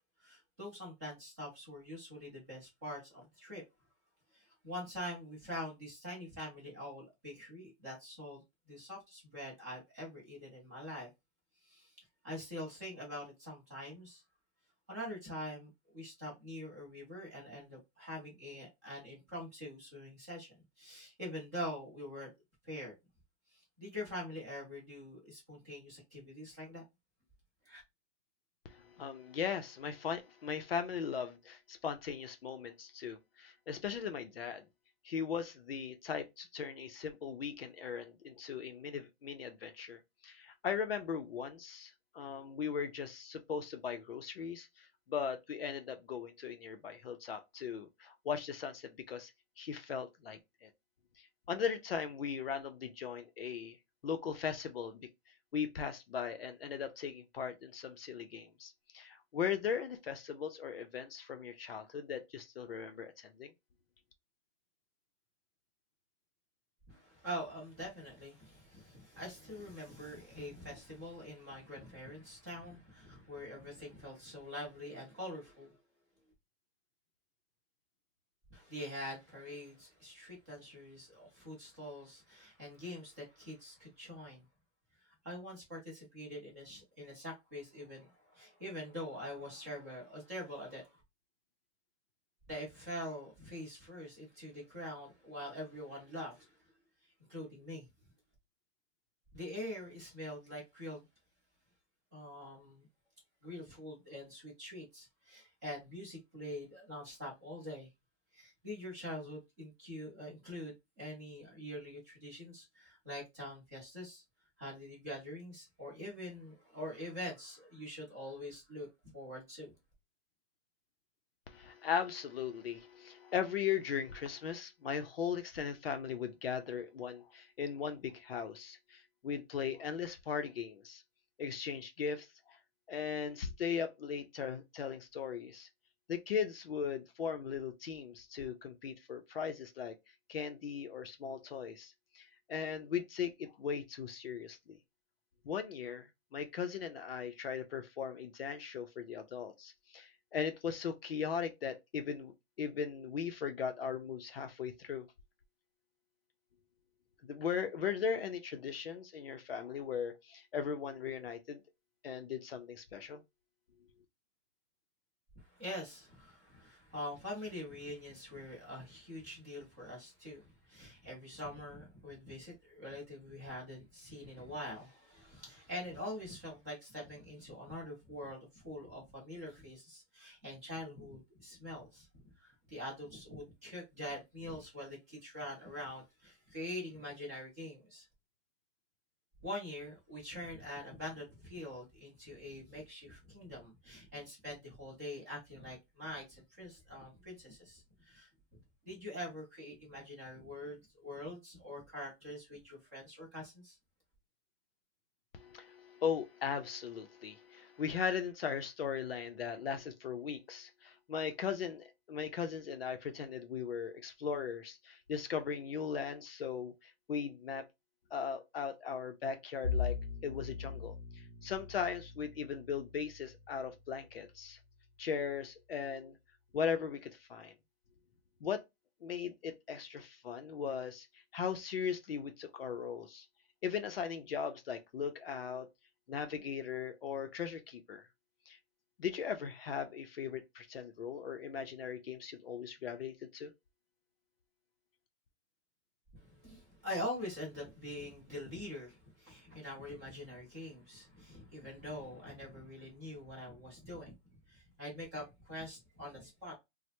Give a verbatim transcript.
Those unplanned stops were usually the best parts of the trip. One time we found this tiny family owned bakery that sold the softest bread I've ever eaten in my life. I still think about it sometimes. Another time, we stopped near a river and ended up having a, an impromptu swimming session, even though we weren't prepared. Did your family ever do spontaneous activities like that? Um, yes, my fa- my family loved spontaneous moments too, especially my dad. He was the type to turn a simple weekend errand into a mini mini adventure. I remember once um, we were just supposed to buy groceries, but we ended up going to a nearby hilltop to watch the sunset because he felt like it. Another time we randomly joined a local festival be- we passed by and ended up taking part in some silly games. Were there any festivals or events from your childhood that you still remember attending? Oh, um, definitely. I still remember a festival in my grandparents' town where everything felt so lively and colorful. They had parades, street dancers, food stalls, and games that kids could join. I once participated in a sh- in a sack race, even even though I was terrible, was terrible at it. I fell face first into the ground while everyone laughed, including me. The air smelled like grilled um, grilled food and sweet treats, and music played nonstop all day. Did your childhood incu- uh, include any yearly traditions like town fiestas, holiday gatherings, or even or events you should always look forward to? Absolutely. Every year during Christmas, my whole extended family would gather one in one big house. We'd play endless party games, exchange gifts, and stay up late tell telling stories. The kids would form little teams to compete for prizes like candy or small toys, and we'd take it way too seriously. One year, my cousin and I tried to perform a dance show for the adults, and it was so chaotic that even even we forgot our moves halfway through. Th- Were were there any traditions in your family where everyone reunited and did something special? Yes, um, family reunions were a huge deal for us too. Every summer, we'd visit relatives we hadn't seen in a while, and it always felt like stepping into another world full of familiar faces and childhood smells. The adults would cook giant meals while the kids ran around creating imaginary games. One year, we turned an abandoned field into a makeshift kingdom and spent the whole day acting like knights and prince, um, princesses. Did you ever create imaginary words, worlds or characters with your friends or cousins? Oh, absolutely. We had an entire storyline that lasted for weeks. My cousin my cousins and I pretended we were explorers, discovering new lands, so we'd map uh, out our backyard like it was a jungle. Sometimes we'd even build bases out of blankets, chairs, and whatever we could find. What made it extra fun was how seriously we took our roles, even assigning jobs like lookout, navigator, or treasure keeper. Did you ever have a favorite pretend role or imaginary games you'd always gravitated to? I always end up being the leader in our imaginary games, even though I never really knew what I was doing. I'd make up quests on the spot,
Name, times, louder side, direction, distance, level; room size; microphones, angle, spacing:
voice 1, 0.2-3.6 4.3-8.4 8.7-11.1 11.6-11.9 12.2-14.2 14.9-22.3 22.6-22.9 23.5-26.8 27.6-27.8 66.9-75.8 78.5-84.4 85.0-91.0 92.5-96.6 97.3-97.9 99.3-101.1 102.1-102.9 103.4-107.9 108.3-114.2 114.6-118.9 119.1-119.7 165.4-182.1 182.4-188.1 189.4-198.3 198.8-203.8 246.1-254.2 254.5-256.5, left 1 dB, 15° right, 0.5 m, -45 dB
voice 2, 28.6-34.6 35.0-49.3 49.6-50.7 51.2-53.8 54.0-55.0 55.5-63.5 121.5-131.0 131.4-132.6 132.9-135.7 136.1-140.0 140.3-144.8 145.4-152.3 152.6-155.1 157.2-161.6 162.0-163.2 205.3-217.7 218.1-219.9 220.2-224.6 225.0-226.2 226.5-227.5 228.4-228.6 229.0-231.1 231.3-233.3 233.6-235.7 236.1-238.0 238.5-238.6 239.0-243.5, left 7 dB, 55° left, 0.4 m, -38 dB
Bowed string instrument, 219.6-224.7, left 5 dB, 30° left, 0.9 m, -40 dB
3.1 x 2.0 x 2.8 m
hypercardioid pair, 175°, 36 cm